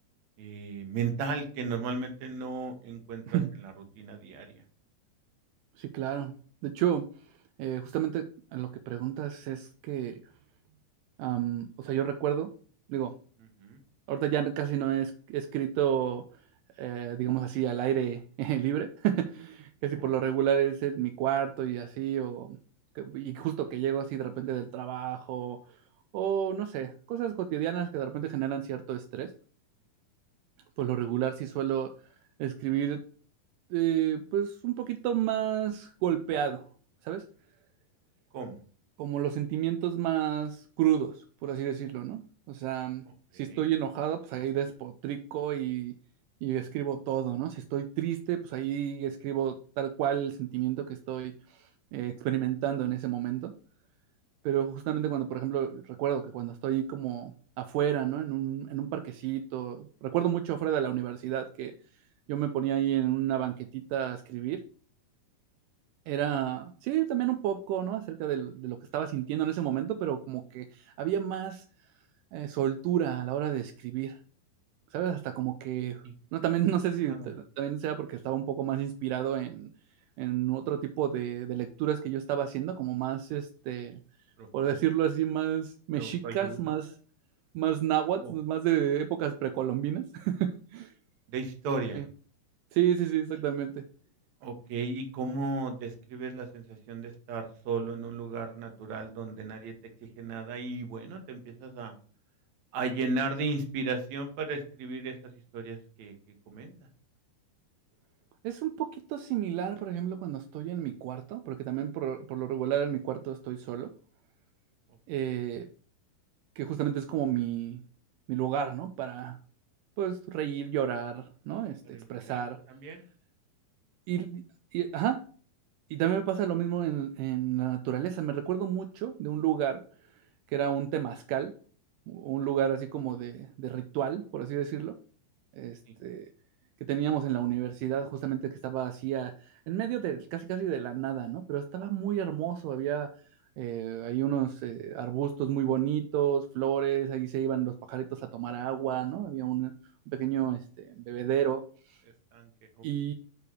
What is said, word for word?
eh, mental que normalmente no encuentras en la rutina diaria. Sí, claro. De hecho, eh, justamente a lo que preguntas es que, am, o sea, yo recuerdo, digo, Ujú. ahorita ya casi no he es escrito, eh, digamos así, al aire libre. Casi por lo regular es en mi cuarto y así, o que y justo que llego así de repente del trabajo, o no sé, cosas cotidianas que de repente generan cierto estrés. Por lo regular sí suelo escribir, eh, pues, un poquito más golpeado, ¿sabes? ¿Cómo? Como los sentimientos más crudos, por así decirlo, ¿no? O sea, si Okey. estoy enojado, pues ahí despotrico y y escribo todo, ¿no? Si estoy triste, pues ahí escribo tal cual el sentimiento que estoy, eh, experimentando en ese momento. Pero justamente cuando, por ejemplo, recuerdo que cuando estoy como afuera, ¿no? En un en un parquecito, recuerdo mucho afuera de la universidad que yo me ponía ahí en una banquetita a escribir. Era, sí, también un poco, ¿no? Acerca del de lo que estaba sintiendo en ese momento, pero como que había más, eh, soltura a la hora de escribir, ¿sabes? Hasta como que, Y no, también no sé si t claro. también sea porque estaba un poco más inspirado en en otro tipo de de lecturas que yo estaba haciendo, como más, este, por Profundo. decirlo así, más De mexicas, autoayuda. más más náhuatl, Oh. más de épocas precolombinas. De historia. Porque sí, sí, sí, exactamente. Okey, ¿y cómo describes la sensación de estar solo en un lugar natural donde nadie te exige nada? Y bueno, te empiezas a a llenar de inspiración para escribir estas historias que que comentas. Es un poquito similar, por ejemplo, cuando estoy en mi cuarto, porque también por por lo regular en mi cuarto estoy solo. Okey. Eh, que justamente es como mi mi lugar, ¿no? Para, pues, reír, llorar, ¿no? Este, Relajar expresar. también. Y y ajá. Y también me pasa lo mismo en en la naturaleza. Me recuerdo mucho de un lugar que era un temazcal, un lugar así como de de ritual, por así decirlo, Sí. este, que teníamos en la universidad, justamente que estaba así a en medio de casi, casi de la nada, ¿no? Pero estaba muy hermoso, había, eh, ahí unos, eh, arbustos muy bonitos, flores, ahí se iban los pajaritos a tomar agua, ¿no? Había una un pequeño, este, bebedero. Estanque, okey. Y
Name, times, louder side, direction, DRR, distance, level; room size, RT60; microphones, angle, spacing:
voice 1, 0.4-3.4 4.0-4.5 13.6-13.8 38.3-38.6 43.3-43.7 77.1-77.3 84.4-84.5 86.0-86.6 88.2-88.3 91.3-92.0 94.4-99.7 100.2-101.9 102.7-105.2 105.5-106.2 106.5-106.7 121.9-122.4 122.7-123.0 152.3-152.5, right 4 dB, 60° right, 5 dB, 2.1 m, -35 dB
voice 2, 5.8-6.4 6.6-7.0 7.6-10.2 11.2-12.5 12.9-13.1 14.1-16.2 16.8-22.6 23.0-25.6 26.1-29.3 30.8-31.9 32.4-33.0 33.7-36.6 37.0-37.2 39.0-43.1 43.3-45.9 46.4-53.5 54.4-61.7 62.3-64.6 66.1-71.6 72.3-74.2 74.9-79.7 80.2-84.0 84.5-87.0 87.5-90.9 92.0-92.1 92.7-93.8 108.4-113.9 115.1-115.7 116.6-117.8 118.3-119.4 120.0-122.6 124.1-124.4 124.7-125.2 125.9-129.8 130.5-131.5 132.1-135.0 135.6-136.3 136.8-139.3 139.7-143.1 143.6-149.7 150.1-151.6 151.9-152.0 152.8-153.1, right 11 dB, 85° right, 7 dB, 1.9 m, -31 dB
6.7 x 5.2 x 4.5 m, 0.42 s
omnidirectional pair, 4.3 m